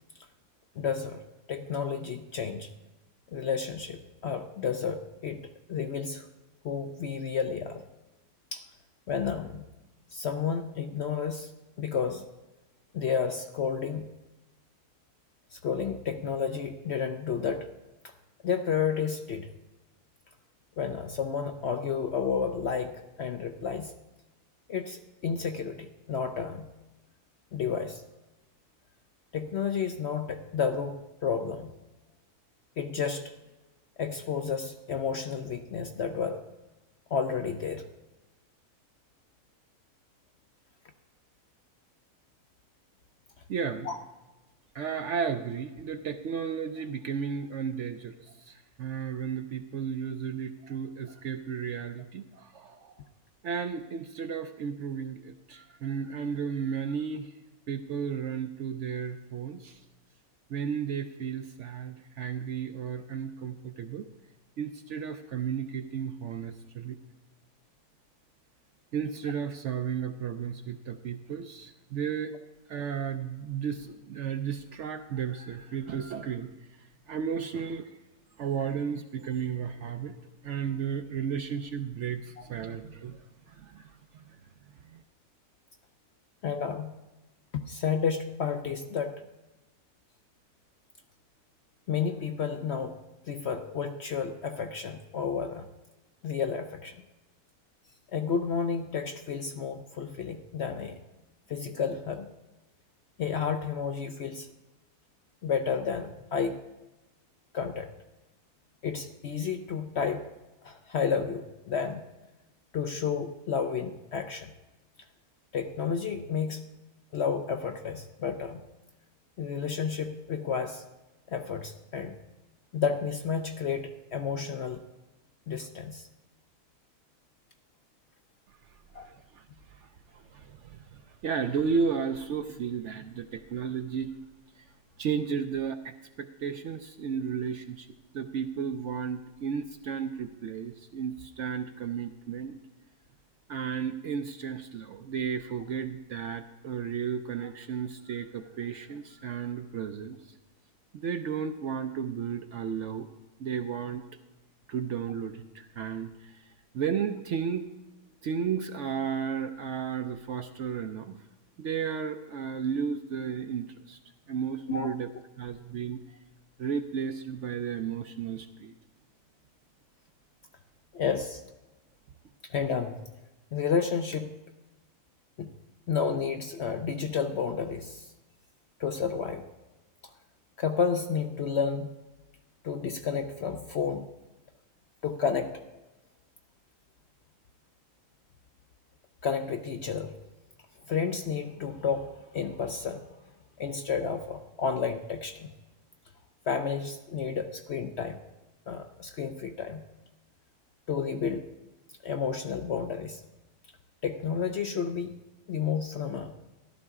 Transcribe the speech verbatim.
Does technology change relationship or does it reveals who we really are? When uh, someone ignores because they are scolding, scrolling, technology didn't do that. Their priorities did. When uh, someone argue over like and replies, it's insecurity, not a device. Technology is not the root problem. It just exposes emotional weakness that were already there. Yeah, uh, I agree. The technology becoming dangerous uh, when the people use it to escape reality and instead of improving it. And, and uh, many people run to their phones when they feel sad, angry, or uncomfortable instead of communicating honestly. Instead of solving the problems with the peoples, they uh, dis- uh, distract themselves with a screen. Emotional avoidance becoming a habit, and the relationship breaks silently. And uh, saddest part is that many people now prefer virtual affection over uh, real affection. A good morning text feels more fulfilling than a physical hug. A heart emoji feels better than eye contact. It's easy to type I love you than to show love in action. Technology makes love effortless, but uh, relationship requires efforts, and that mismatch create emotional distance. Yeah, do you also feel that the technology changes the expectations in relationship? The people want instant replies, instant commitment, and instant love. They forget that a real connections take a patience and presence. They don't want to build a love, they want to download it. And when thing, things are, are faster enough, they are uh, lose the interest. Emotional depth has been replaced by the emotional speed. Yes, and um, relationship now needs uh, digital boundaries to survive. Couples need to learn to disconnect from phone to connect connect with each other. Friends need to talk in person instead of uh, online texting. Families need screen time, uh, screen free time to rebuild emotional boundaries. Technology should be removed from uh,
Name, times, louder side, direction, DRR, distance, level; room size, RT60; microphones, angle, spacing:
voice 1, 0.8-1.2 1.5-2.7 3.3-5.4 5.7-6.3 6.6-7.8 8.5-8.7 9.1-9.6 10.1-11.5 11.8-12.2 12.9-14.1 15.5-17.7 18.0-18.1 18.4-19.5 20.8-23.9 24.7-26.7 27.5-28.0 29.3-31.7 32.8-33.3 34.0-36.4 37.1-37.8 43.8-43.9 82.4-82.5 86.4-86.9 87.7-89.1 91.9-93.0 93.3-95.6 96.2-97.0 98.1-101.0 101.5-102.3 103.2-104.5 105.4-106.6 107.5-107.9 108.8-110.3 110.6-112.0 112.7-114.5 115.5-116.6 117.1-118.6 119.4-120.8 121.3-122.2 122.7-124.8 125.5-126.1 128.9-129.1 164.7-164.9 170.9-171.4 172.4-173.0 173.5-174.3 175.4-175.5 175.9-178.1 178.8-179.4 180.6-181.9 182.6-184.1 185.0-185.5 189.2-190.2 190.9-193.1 193.6-195.5 196.5-198.2 198.7-199.8 200.9-201.5 202.0-203.2 204.0-205.1 205.5-206.3, left 6 dB, 60° left, 6 dB, 0.7 m, -31 dB
voice 2, 43.5-43.9 44.7-53.0 53.4-57.3 57.7-59.8 60.5-64.1 64.6-67.0 68.9-72.3 72.7-76.5 76.8-78.0 78.4-80.2 80.4-84.2 84.8-85.0 129.0-134.2 134.6-134.7 135.0-137.9 138.1-142.5 143.5-150.3 150.9-153.1 153.4-154.0 154.7-157.7 158.2-161.2 161.6-164.0 164.3-165.1 165.4-166.0 166.6-168.7, right 7 dB, 65° right, 8 dB, 0.8 m, -34 dB
13.5 x 12.0 x 3.6 m, 1.1 s
omnidirectional pair, 1.6 m